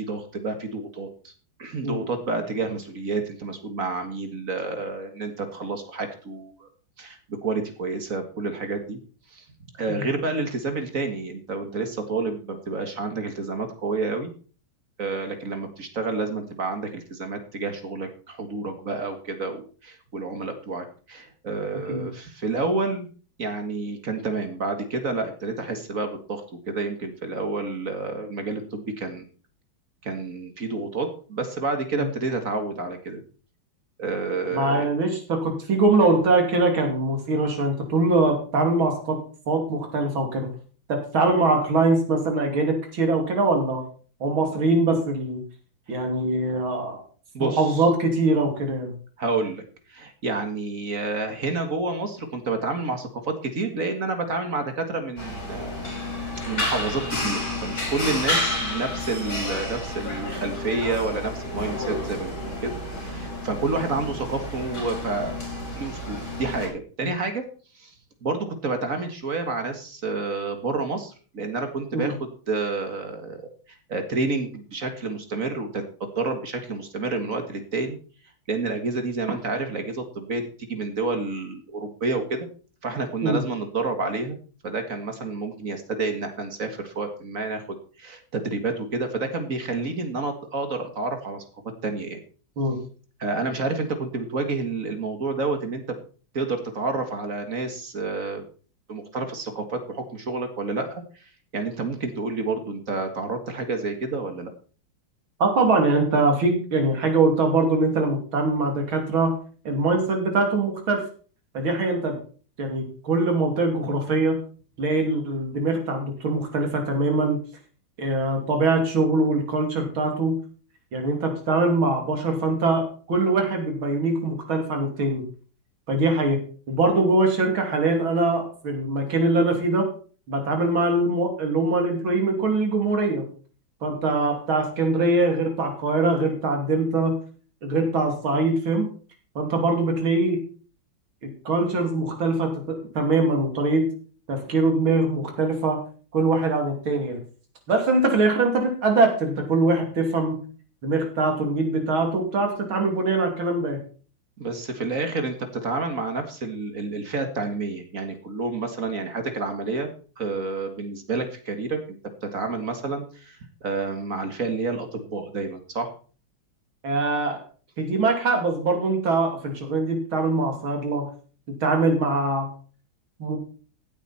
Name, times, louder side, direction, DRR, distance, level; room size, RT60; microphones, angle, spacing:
voice 1, 0.0-1.3 1.6-6.7 7.0-9.0 9.3-9.5 9.8-14.3 15.0-23.1 23.4-29.2 30.0-33.2 34.0-34.9 45.9-46.0 47.3-47.8 49.2-49.6 49.9-55.9 56.5-65.4 65.8-67.4 67.7-67.9 68.2-78.0 78.5-82.5 82.8-84.4 84.6-87.6 88.0-91.4 91.8-92.2 93.2-95.8 96.3-98.4 98.9-104.5 154.4-161.8 162.2-165.9, right 3 dB, 45° right, 6 dB, 2.0 m, -29 dB
voice 2, 34.5-39.2 39.5-40.5 40.9-43.8 44.2-45.4 45.9-47.0 47.4-48.9 71.9-72.2 83.2-83.4 92.6-92.8 105.4-109.4 109.7-111.0 111.5-112.2 112.6-114.4 114.8-117.4 118.0-120.4 120.9-125.2 125.9-126.4 126.7-129.9 130.3-133.3 133.8-137.2 137.6-138.9 139.4-140.4 141.2-143.9 144.3-145.8 146.1-147.2 147.7-150.4 150.8-153.8 166.8-167.4 167.8-171.1 171.5-172.5 173.2-173.4, right 2 dB, 85° right, 3 dB, 3.6 m, -23 dB
sound 1, 55.2-66.7, left 1 dB, 70° left, 5.2 m, -30 dB
16.0 x 8.3 x 4.2 m, 0.40 s
omnidirectional pair, 2.2 m